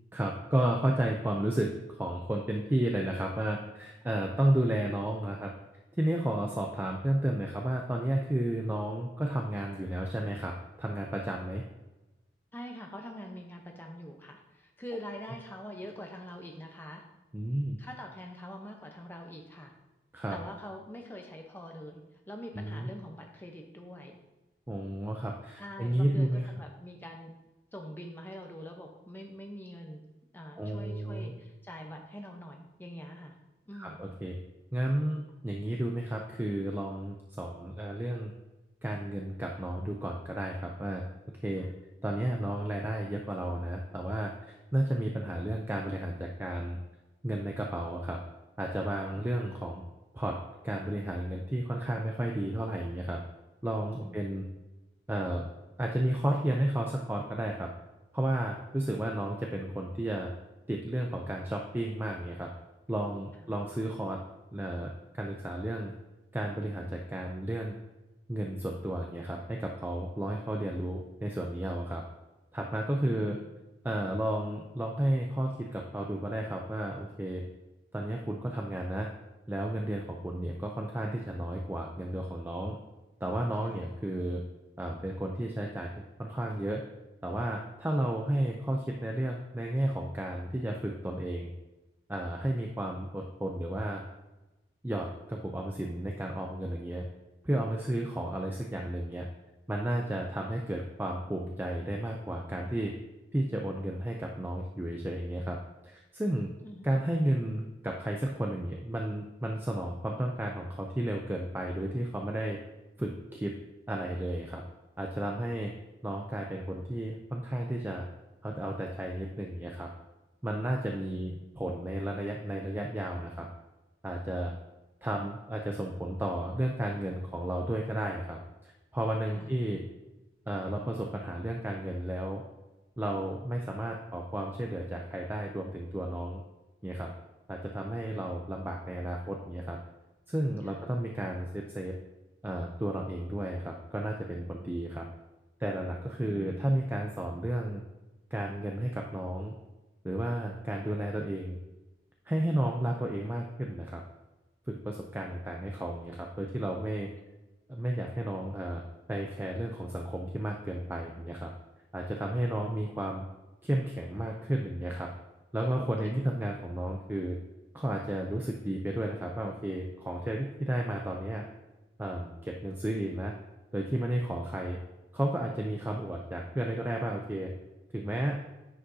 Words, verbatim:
ครับ ก็เข้าใจความรู้สึกของคนเป็นพี่เลยนะครับว่า เอ่อ ต้องดูแลน้องนะครับ ทีนี้ขอสอบถามเพิ่มเติมหน่อยครับว่า ตอนเนี้ยคือน้องก็ทำงานอยู่แล้วใช่ไหมครับ ทำงานประจำไหม? ใช่ค่ะ เขาทำงานมีงานประจำอยู่ค่ะ คือรายได้เขาอะเยอะกว่าทางเราอีกนะคะ อืม ค่าตอบแทนเขาอะมากกว่าทางเราอีกค่ะ ครแตั่บ ว่าเขาไม่เคยใช้พอเลย แล้วมีอืปัญหาเรื่องม ของบัตรเครดิตด้วย อ๋อ ครับ ใช่ อย่างงบี้างเดดืีอนกไหม็จะครัแบ? บมีการส่งบิลมาให้เราดู แล้วบอกไม่ ไม่มีเงิน อ่า อ๋ช่วย ช่วยอ จ่ายบัตรให้เราหน่อย อย่างเงี้ยค่ะ อืครับ โอม เค งั้นอย่างงี้ดูไหมครับ คือลองสอน เอ่อ เรื่องการเงินกับน้องดูก่อนก็ได้ครับว่า โอเค ค่ะ ตอนเนี้ยน้องรายได้เยอะกว่าเรานะ แต่ว่าน่าจะมีปัญหาเรื่องการบริหารจัดการเงินในกระเป๋าอะครับ อาจจะวางเรื่องของ พอร์ต การบริหารเงินที่ค่อนข้างไม่ค่อยดีเท่าไร อย่างเงี้ยครับ ลองอืเป็น ม เอ่อ อาจจะมีคอร์สเรียนให้เขาสักคอร์สก็ได้ครับ เพราะว่ารู้สึกว่าน้องจะเป็นคนที่จะติดเรื่องของการช็อปปิงมาก อย่างเงี้ยครับ ลอง ค่ะ ลองซื้อคอร์ส เอ่อ การศึกษาเรื่องการบริหารจัดการเรื่องเงินส่วนตัว อย่างเงี้ยครับ ให้กับเขา ลองให้เขาเรียนรู้ในส่วนนี้เอาอะครับ ถัดมาก็คือ เอ่อ ลอง ลองให้ข้อคิดกับเขาดูก็ได้ครับว่า โอเค ตอนเนี้ยคุณก็ทำงานนะ แล้วเงินเดือนของคุณเนี่ยก็ค่อนข้างที่จะน้อยกว่าเงินเดือนของน้อง แต่ว่าน้องค่เะ นี่ยคือ อ่า เป็นคนที่ใช้จ่ายค่อนข้างเยอะ แต่ว่าถ้าเราให้ข้อคิดในเรื่อง ในแง่ของการที่จะฝึกตนเอง อ่า ให้มีความอดทน หรือว่าหยอดกระปุกออมสินในการออมเงิน อย่างเงี้ย เพื่อเอาไปซื้อของอะไรสักอย่างหนึ่ง เงี้ย มันน่าจะทำให้เกิดความภูมิใจได้มากกว่าการที่พี่จะโอนเงินให้กับน้องอยู่เฉย ๆ อย่างเงี้ยครับ ซึ่งอือฮการึ ให้เงินกับใครสักคนหนึ่งเนี่ย มัน มันสนองความต้องการของเขาที่เร็วเกินไป โดยที่เขาไม่ได้ฝึกคิดอะไรเลยครับ อาจจะทำให้น้องกลายเป็นคนที่ค่อนข้างที่จะเอา เอาแต่ใจนิดหนึ่ง เงี้ยครับ มันน่าจะมีผลในระยะ ในระยะยาวนะครับ อาจจะทำ อาจจะส่งผลต่อเรื่องการเงินของเราด้วยก็ได้นะครับ พอวันหนึ่งค่ทะ ี่ เอ่อ เราประสบปัญหาเรื่องการเงิน แล้วเราไม่สามารถขอความช่วยเหลือจากใครได้ รวมถึงตัวน้อง เงี้ยครับ อาจจะทำให้เราลำบากในอนาคต อย่างเงี้ยครับ ซึ่งคเรา่ก็ะ ต้องมีการเซฟ ๆ อ่า ตัวเราเองด้วยอะครับ ก็น่าจะเป็นผลดีครับ แต่หลัก ๆ ก็คือถ้ามีการสอนเรื่องการเงินให้กับน้อง หรือว่าการดูแลตนเอง ให้ ให้น้องรักตัวเองมากขึ้นน่ะครับ ฝึกประสบการณ์ต่าง ๆ ให้เขา อย่างเงี้ยครับ โดยที่เราไม่ ไม่อยากให้น้อง อ่า ไปแคร์เรื่องของสังคมที่มากเกินไป อย่างเงี้ยครับ อาจจะทำให้น้องมีความเข้มแข็งมากขึ้น อย่างเงี้ยครับ แล้วก็คนในค่ที่ะ ทำงานของน้อง คือเขาอาจจะรู้สึกดีไปด้วยนะครับว่า โอเค ของใช้ที่ได้มาตอนเนี้ย เอ่อ เก็บเงินซื้อเองนะ โดยที่ไม่ได้ขอใคร เขาก็อาจจะมีคำอวดจากเพื่อนด้วยก็ได้ว่า โอเค ถึงแม้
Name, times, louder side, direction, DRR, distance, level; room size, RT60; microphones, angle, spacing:
voice 1, 0.1-5.5 6.0-10.5 10.8-11.6 17.3-17.8 20.1-20.4 22.6-22.9 24.7-26.5 30.6-31.3 33.7-34.3 34.7-38.3 38.8-41.0 41.4-41.6 42.0-46.8 47.2-48.2 48.6-49.8 50.1-50.4 50.6-53.2 53.6-54.4 55.1-55.5 55.8-57.7 58.1-60.3 60.7-62.5 62.9-64.2 64.5-65.9 66.3-67.7 68.3-72.0 72.5-73.4 73.8-77.4 77.9-79.1 79.5-82.8 83.2-84.4 84.8-85.9 86.2-86.8 87.2-91.5 92.1-94.0 94.8-97.1 97.4-99.3 99.7-102.9 103.3-105.6 105.8-106.5 106.8-112.6 113.0-113.5 113.9-114.6 115.0-115.7 116.0-118.0 118.4-119.9 120.4-123.5 124.0-124.5 125.0-128.4 128.6-129.8 130.5-132.4 133.0-136.4 136.8-137.1 137.5-139.8 140.3-141.9 142.4-145.1 145.6-147.8 148.3-149.5 150.0-151.6 152.3-154.0 154.7-157.1 157.7-158.8 159.1-161.5 161.9-163.2 163.6-165.1 165.5-167.4 167.7-171.4 172.0-173.3 173.7-174.8 175.1-177.5 177.9-178.4, right 1 dB, 10° right, 1 dB, 0.4 m, -32 dB
voice 2, 12.5-17.0 17.8-19.7 20.3-22.0 22.3-24.2 25.6-27.3 27.7-30.0 30.3-33.3 33.7-34.1 41.6-41.7 49.1-49.2 54.0-54.3 63.4-63.5 73.0-73.4 83.6-83.8 98.0-98.1 106.6-107.1 121.1-121.4 129.3-129.5 140.6-140.9 166.1-166.2, equal, 10° left, 2 dB, 0.8 m, -44 dB
9.8 x 5.1 x 2.7 m, 1.1 s
head